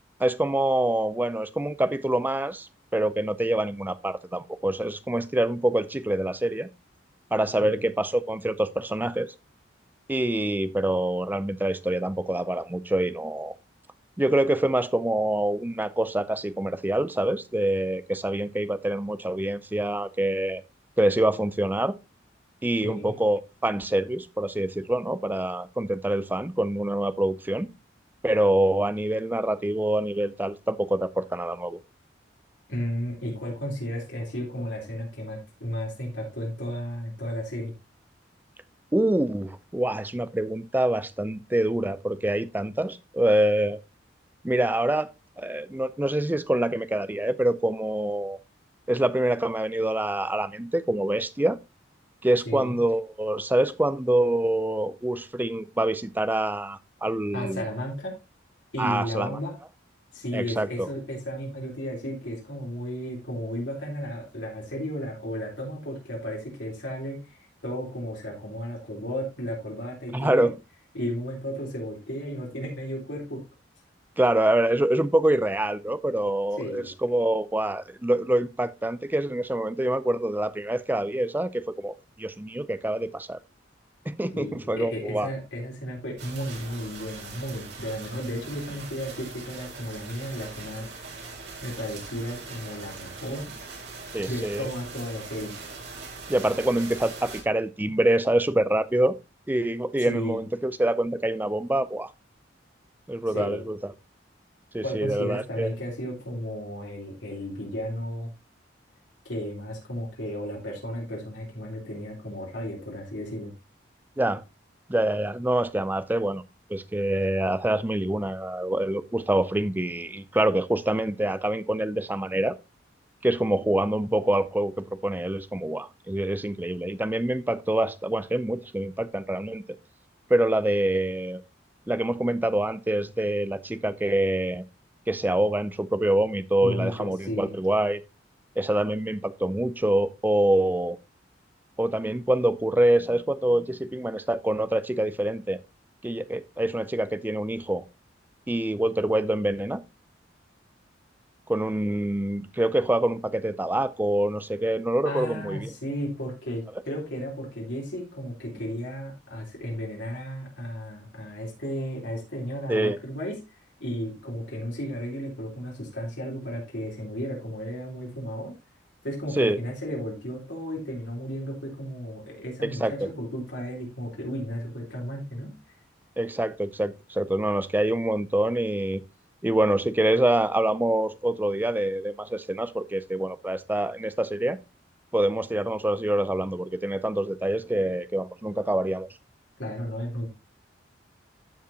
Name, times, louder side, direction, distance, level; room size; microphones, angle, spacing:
voice 1, 0.2-6.7 7.3-9.3 10.1-13.5 14.2-20.6 21.0-21.9 22.6-27.7 28.2-31.8 38.9-43.8 44.4-45.1 45.4-48.4 48.9-51.6 52.2-57.6 58.8-59.4 60.3-60.9 70.1-70.5 74.2-83.4 84.1-85.3 94.1-94.7 96.3-99.2 99.5-102.1 103.1-103.9 104.7-105.7 114.2-114.4 114.9-116.4 116.7-122.6 123.2-129.6 130.3-131.4 131.9-134.6 135.1-138.0 138.6-141.0 141.8-145.6 146.0-147.8 148.5-149.8 151.5-155.7 162.7-163.0 169.4-169.6 172.6-173.1 176.2-179.0 179.4-184.6 185.1-189.1, right 1 dB, 10° right, 0.4 m, -25 dB
voice 2, 22.8-23.1 32.7-37.7 52.5-52.8 57.3-58.1 58.7-59.5 60.1-67.2 67.6-70.5 70.9-73.4 76.6-76.9 84.3-90.9 91.6-93.5 94.3-95.5 100.0-100.4 103.3-103.7 104.8-108.3 109.3-113.5 136.6-137.5 155.0-163.4 163.8-168.5 169.0-175.5 189.6-190.3, equal, 75° left, 3.6 m, -34 dB
Rain Hitting Metal, 86.2-97.4, right 4 dB, 65° right, 4.0 m, -41 dB
15.0 x 5.1 x 2.8 m
head